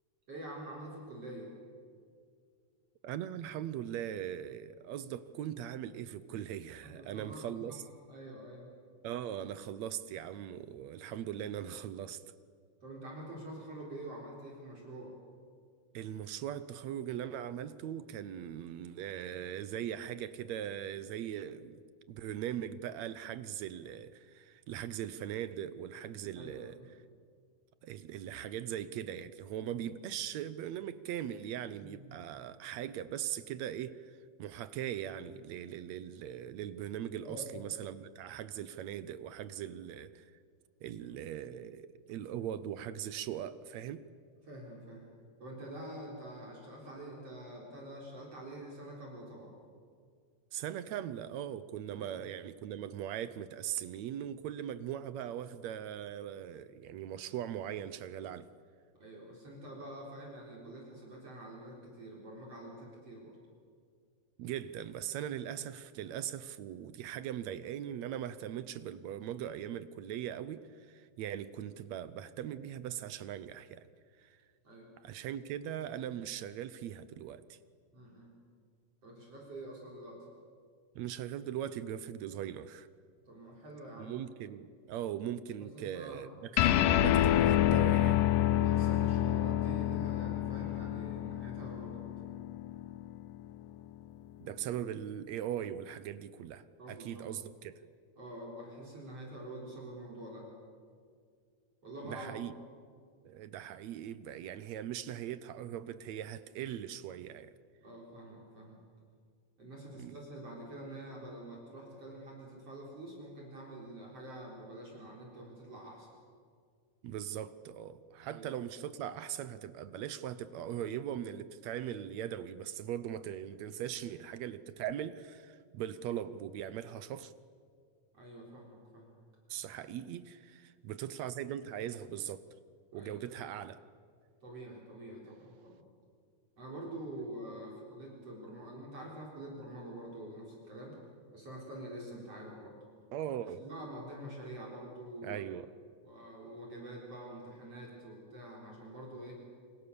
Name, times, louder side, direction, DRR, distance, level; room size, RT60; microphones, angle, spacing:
voice 1, 0.3-1.5 6.8-7.8 8.1-8.7 12.8-15.2 26.3-26.9 31.8-32.1 37.2-37.6 44.4-45.1 45.4-49.5 51.9-52.2 58.9-63.4 74.6-74.9 77.9-78.3 79.0-80.3 83.3-84.1 85.6-86.2 88.5-92.0 96.8-97.3 98.2-100.5 101.8-102.4 107.8-108.8 109.6-116.1 118.3-118.5 128.1-129.1 132.9-133.4 134.4-135.9 136.6-141.0 141.3-142.8 143.4-145.4 146.0-149.3, right 1 dB, 45° right, -2 dB, 5.0 m, -46 dB
voice 2, 3.0-7.8 9.0-12.2 15.9-26.8 27.8-40.3 40.8-44.0 50.5-58.5 64.4-73.9 74.2-74.4 75.0-77.6 81.0-82.9 84.0-88.2 94.4-97.7 102.1-102.5 103.2-107.5 110.0-110.2 117.0-127.3 129.5-132.4 132.9-133.8 143.1-143.6 145.2-145.7, right 10 dB, 70° right, 14 dB, 1.8 m, -40 dB
sound 1, 86.6-93.3, left 12 dB, 80° left, 2.3 m, -28 dB
28.5 x 26.5 x 7.0 m, 2.1 s
omnidirectional pair, 3.8 m